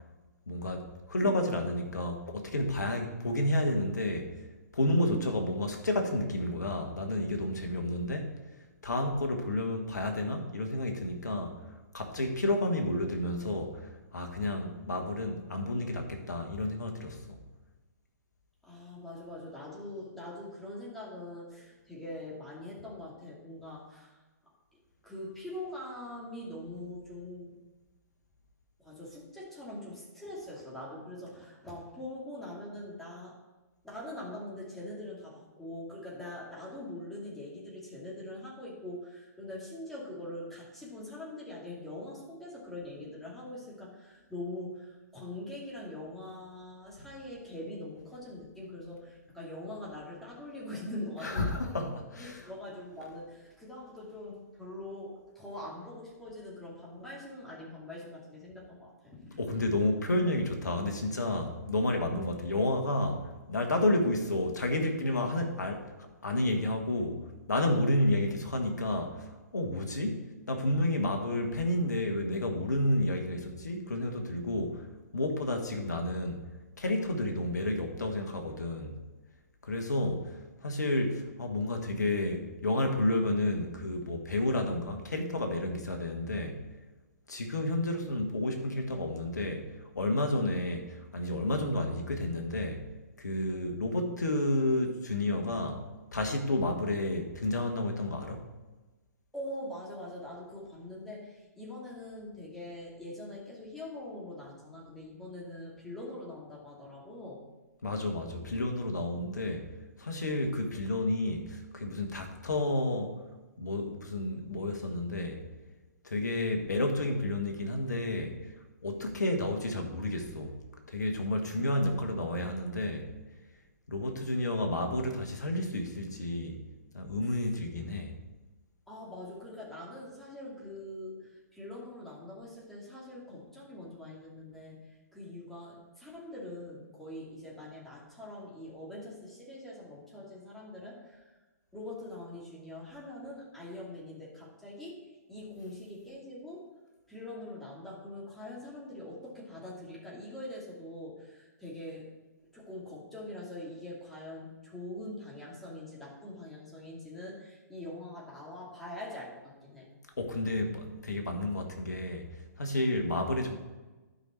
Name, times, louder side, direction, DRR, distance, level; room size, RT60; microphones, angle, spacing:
voice 1, 0.5-4.3 4.7-8.3 8.8-17.4 51.2-52.4 59.4-65.9 66.2-67.2 67.5-70.2 70.5-74.9 75.1-76.4 76.8-79.0 79.6-86.7 87.3-92.9 93.2-95.8 96.1-98.4 107.8-109.7 110.0-113.2 113.6-115.4 116.0-118.4 118.8-120.6 120.9-123.1 123.9-126.6 126.9-128.2 160.2-162.3 162.6-163.5, left 1 dB, 70° left, 4 dB, 1.6 m, -31 dB
sound 1, 1.2-2.1 5.1-6.0, right 12 dB, 30° right, 0.4 m, -43 dB
voice 2, 18.6-24.1 25.0-27.6 28.8-33.4 33.8-51.9 52.2-59.4 96.5-96.6 99.3-107.4 128.9-134.8 135.1-141.3 141.7-146.7 147.1-152.1 152.5-159.9, left 1 dB, 5° left, -6 dB, 2.6 m, -43 dB
12.0 x 5.4 x 4.4 m, 1.2 s
figure-of-eight pair, 125°, 10 cm